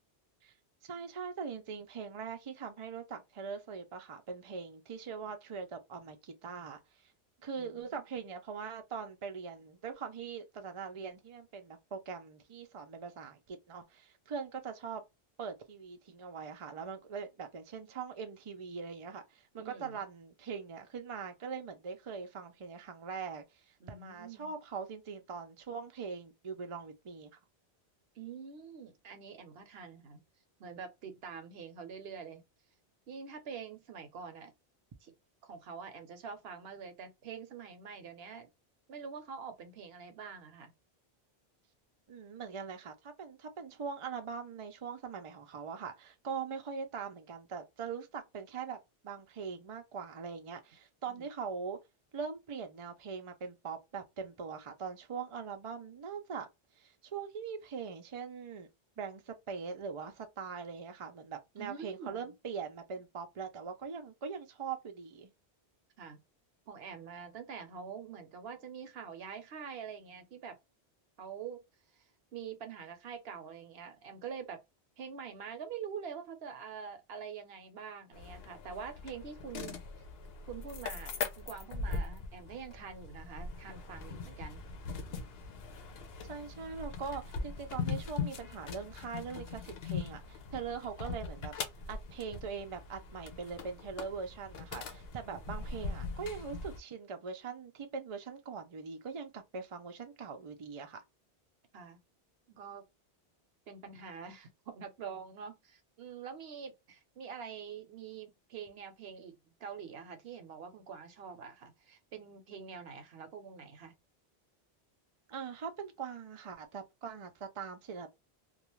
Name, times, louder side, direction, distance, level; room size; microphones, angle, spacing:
voice 1, 0.8-7.1 7.4-15.0 15.4-27.4 42.1-48.8 49.0-51.8 52.1-56.5 56.8-58.7 59.0-65.3 86.2-91.5 91.9-101.0 115.3-118.1, right 6 dB, 45° right, 0.4 m, -42 dB
voice 2, 7.5-8.0 19.6-20.0 23.8-24.5 28.1-30.2 30.6-32.4 33.1-34.5 35.0-35.1 35.4-38.5 38.9-40.7 51.0-51.3 61.6-62.3 66.0-66.2 66.7-70.6 71.2-71.6 71.9-74.6 75.0-79.8 80.5-84.6 95.3-95.4 101.7-102.0 102.5-102.8 103.7-114.0, right 6 dB, 70° right, 0.9 m, -46 dB
sound 1, 78.1-96.8, left 4 dB, 70° left, 0.8 m, -41 dB
2.4 x 2.3 x 3.0 m
omnidirectional pair, 1.1 m